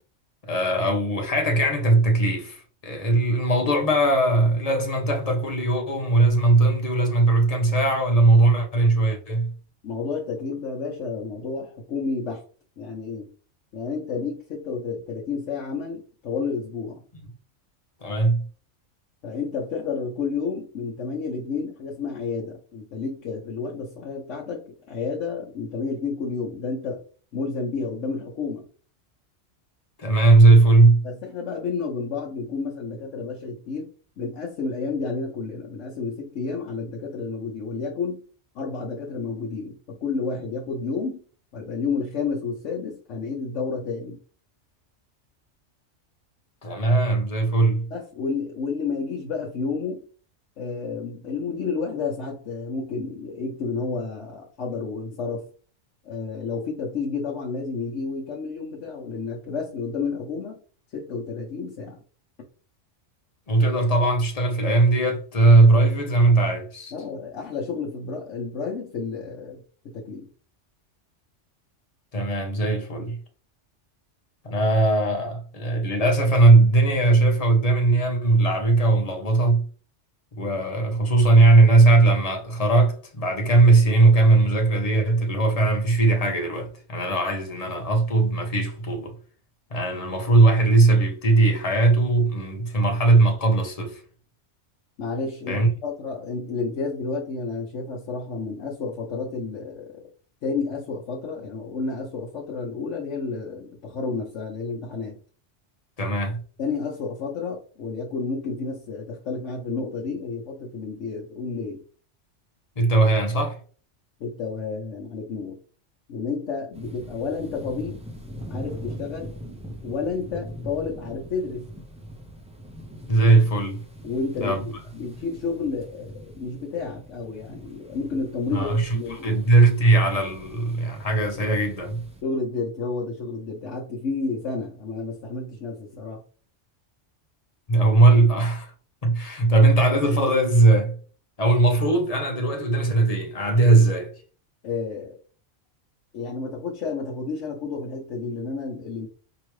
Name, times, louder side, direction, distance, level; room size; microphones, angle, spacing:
voice 1, 0.4-9.5 17.1-17.2 18.0-18.4 30.0-31.0 46.6-47.9 63.5-66.9 72.1-73.2 74.4-79.6 80.4-89.1 89.7-94.0 95.5-95.7 106.0-106.4 112.8-113.6 123.1-123.8 124.4-124.6 128.5-132.0 137.7-138.7 139.0-140.9 141.4-144.1, right 2 dB, 35° left, 0.9 m, -19 dB
voice 2, 9.8-12.4 12.8-13.3 13.7-17.0 19.2-27.0 27.3-28.6 31.0-33.9 34.2-38.2 38.5-41.2 41.5-44.2 47.9-50.0 50.6-55.5 56.0-60.6 60.9-62.0 66.9-70.3 95.0-100.1 100.4-105.2 106.6-111.8 114.2-115.6 116.1-118.0 118.5-119.3 119.8-121.7 124.0-129.3 132.2-136.2 144.6-145.2 146.1-149.1, left 4 dB, 80° left, 1.1 m, -31 dB
sound 1, 116.7-132.2, equal, 10° right, 0.5 m, -42 dB
4.7 x 2.9 x 3.1 m
omnidirectional pair, 1.2 m